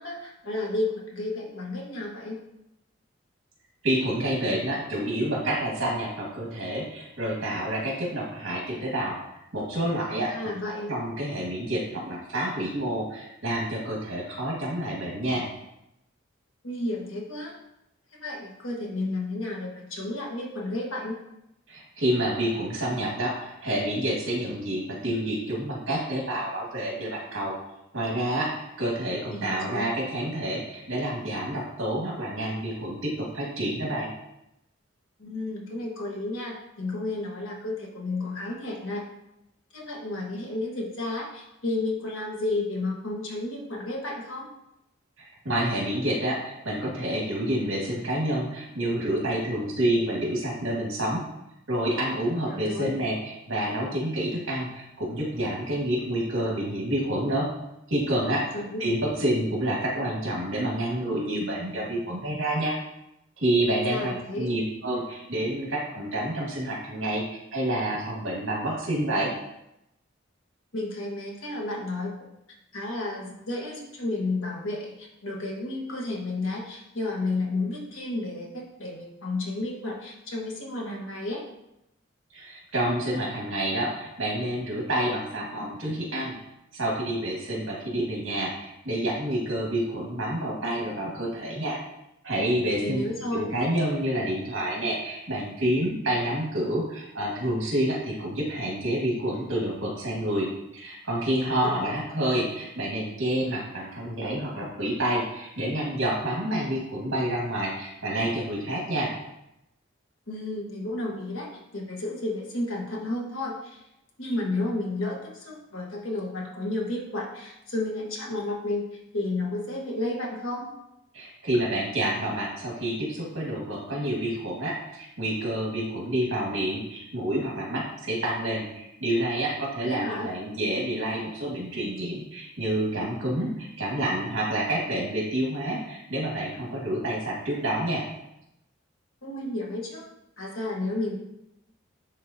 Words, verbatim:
Nó làm vi khuẩn gây bệnh bằng cách nào vậy? Vi khuẩn gây bệnh á, chủ yếu bằng cách là xâm nhập vào cơ thể rồi tạo ra các chất độc hại trên tế bào. Một số loại á, Ra là cũng vậy. trong cái hệ miễn dịch hoặc là phá hủy mô, làm cho cơ thể khó chống lại bệnh nha. Nguy hiểm thế quá. Thế vậy cơ thể mình làm thế nào để mà chống lại vi khuẩn gây bệnh? Khi mà vi khuẩn xâm nhập đó, hệ miễn dịch sẽ nhận diện và tiêu diệt chúng bằng các tế bào bảo vệ trên bạch cầu. Ngoài ra, á, cơ thể còn Mình hiểu tạo ra rồi. cái kháng thể để làm giảm độc tố hoặc là ngăn vi khuẩn tiếp tục phát triển đó bạn. Ừm, cái này có lý nha. Mình cũng nghe nói là cơ thể của mình có kháng thể này. Thế vậy ngoài cái hệ miễn dịch ra ấy, thì mình còn làm gì để mà phòng tránh vi khuẩn gây bệnh không? Ngoài hệ miễn dịch á, mình có thể giữ gìn vệ sinh cá nhân như rửa tay thường xuyên và giữ sạch nơi mình sống. Rồi ăn uống hợp Hiểu vệ rồi. sinh nè và nấu chín kỹ thức ăn cũng giúp giảm cái nguy nguy cơ bị nhiễm vi khuẩn nữa. Khi cần á, Đúng. tiêm vaccine cũng là cách quan trọng để mà ngăn ngừa nhiều bệnh do vi khuẩn gây ra nha. Thì bạn đang Ra quan là tâm thế. nhiều hơn đến cách phòng tránh trong sinh hoạt hàng ngày hay là phòng bệnh bằng vaccine vậy? Mình thấy mấy cách mà bạn nói cũng khá là dễ giúp cho mình bảo vệ được cái nguy cơ thể mình đấy. Nhưng mà mình lại muốn biết thêm về cái cách để mình phòng tránh vi khuẩn trong cái sinh hoạt hàng ngày ấy. Trong sinh hoạt hàng ngày đó, bạn nên rửa tay bằng xà phòng trước khi ăn, sau khi đi vệ sinh và khi đi về nhà để giảm nguy cơ vi khuẩn bám vào tay và vào cơ thể nha. Hãy vệ Mình sinh nhớ rồi. dụng cá nhân như là điện thoại nè, bàn phím, tay nắm cửa à, thường xuyên á, thì cũng giúp hạn chế vi khuẩn từ động vật sang người. Còn khi ho hoặc là hắt hơi, bạn nên che mặt bằng khăn giấy hoặc là khủy tay để ngăn giọt bắn mang vi khuẩn bay ra ngoài và lây cho người khác nha. Ừm, mình cũng đồng ý đấy, mình phải giữ gìn vệ sinh cẩn thận hơn thôi. Nhưng mà nếu mà mình lỡ tiếp xúc với các cái đồ vật có nhiều vi khuẩn, rồi mình lại chạm vào mặt mình thì nó có dễ bị lây bệnh không? Khi mà bạn chạm vào mặt sau khi tiếp xúc với đồ vật có nhiều vi khuẩn á, nguy cơ vi khuẩn đi vào miệng, mũi hoặc là mắt sẽ tăng lên. Điều này á, có thể Thế làm cho hả? bạn dễ bị lây một số bệnh truyền nhiễm như cảm cúm, cảm lạnh hoặc là các bệnh về tiêu hóa nếu mà bạn không có rửa tay sạch trước đó nha. Cũng nguy hiểm ấy chứ. Hóa ra là nếu mình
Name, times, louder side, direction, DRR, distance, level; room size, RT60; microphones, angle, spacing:
voice 1, 0.0-2.4 10.3-10.9 16.6-17.5 18.1-21.1 29.3-29.9 35.2-39.0 39.7-44.5 52.4-52.9 58.5-58.8 63.9-64.5 70.7-72.1 72.7-81.4 92.8-93.5 101.6-101.8 110.3-113.8 114.2-118.8 119.1-120.7 129.8-130.3 139.2-140.1 140.4-141.2, left 2 dB, 80° left, -1 dB, 1.4 m, -32 dB
voice 2, 3.8-9.2 9.5-10.5 10.9-15.4 21.7-27.5 27.9-34.1 45.2-51.2 51.7-57.5 57.9-58.5 58.8-62.8 63.4-69.3 82.3-86.4 86.7-91.8 92.2-93.0 93.3-100.5 100.7-109.1 121.1-138.0, right 1 dB, 65° right, -4 dB, 2.0 m, -28 dB
9.7 x 3.7 x 2.8 m, 0.86 s
head